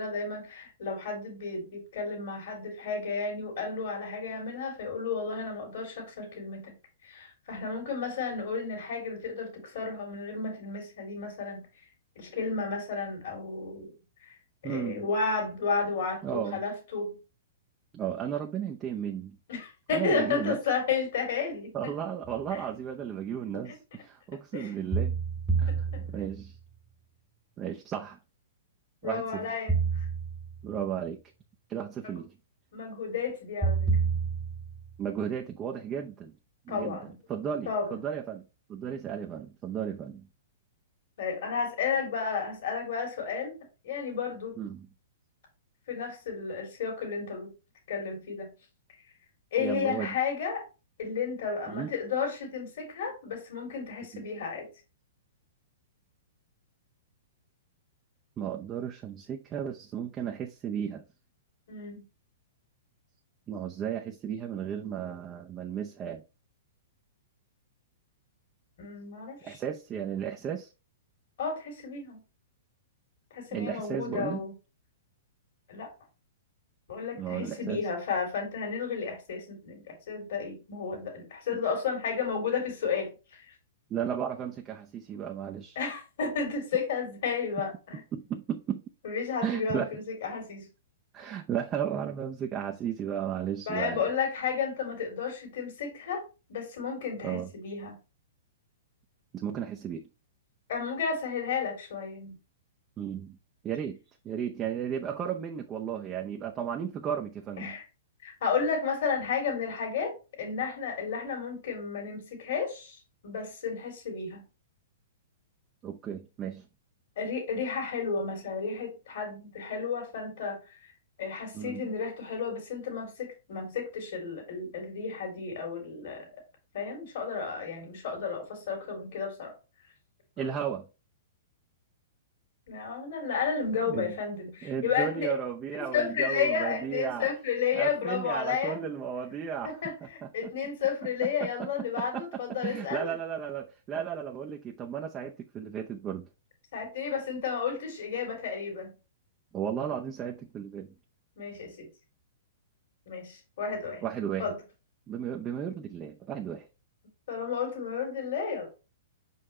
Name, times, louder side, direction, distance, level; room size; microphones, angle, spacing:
voice 1, 0.0-6.7 7.0-11.7 12.1-13.9 14.2-14.4 14.6-17.2 19.5-21.9 24.5-24.7 25.7-26.0 29.0-30.0 32.0-32.2 32.7-33.9 36.7-37.1 37.7-38.0 41.2-43.5 43.8-44.6 45.9-47.5 47.9-48.5 49.5-50.6 51.0-54.7 61.7-62.0 68.8-69.6 71.4-72.2 73.3-74.5 75.7-75.9 76.9-83.5 85.7-88.0 89.0-90.7 93.7-96.2 96.5-97.9 100.7-102.3 107.6-107.8 108.2-110.1 110.4-114.4 117.2-120.6 121.2-126.3 126.7-129.5 130.4-130.5 132.7-135.4 135.7-138.7 139.6-143.1 146.7-148.9 151.4-151.9 153.1-154.0 154.4-154.6 157.3-158.7, left 5 dB, 65° left, 3.3 m, -32 dB
voice 2, 14.6-15.1 16.2-16.6 17.9-19.4 19.9-20.6 21.7-25.2 25.6-26.6 27.6-28.2 29.0-29.5 30.6-31.2 31.7-32.4 35.0-36.3 36.7-40.3 44.6-44.9 49.6-50.2 51.7-51.9 54.1-54.3 58.4-61.0 63.5-66.2 69.4-70.7 73.5-74.5 77.2-77.9 83.9-85.8 88.1-88.8 89.4-89.9 91.1-94.1 97.2-97.5 99.3-100.1 103.0-103.4 103.6-104.0 104.2-107.7 115.8-116.7 121.5-121.9 130.4-130.9 133.9-134.2 134.6-137.3 137.7-139.8 140.2-140.3 141.2-141.5 142.0-146.3 149.5-150.9 154.0-154.5 155.1-156.7, right 8 dB, 25° right, 0.7 m, -34 dB
sound 1, 22.3-22.4 24.9-26.5 29.7-30.8 33.6-35.0, right 5 dB, 5° right, 1.1 m, -29 dB
5.5 x 5.5 x 3.2 m
hypercardioid pair, 125°, 0 cm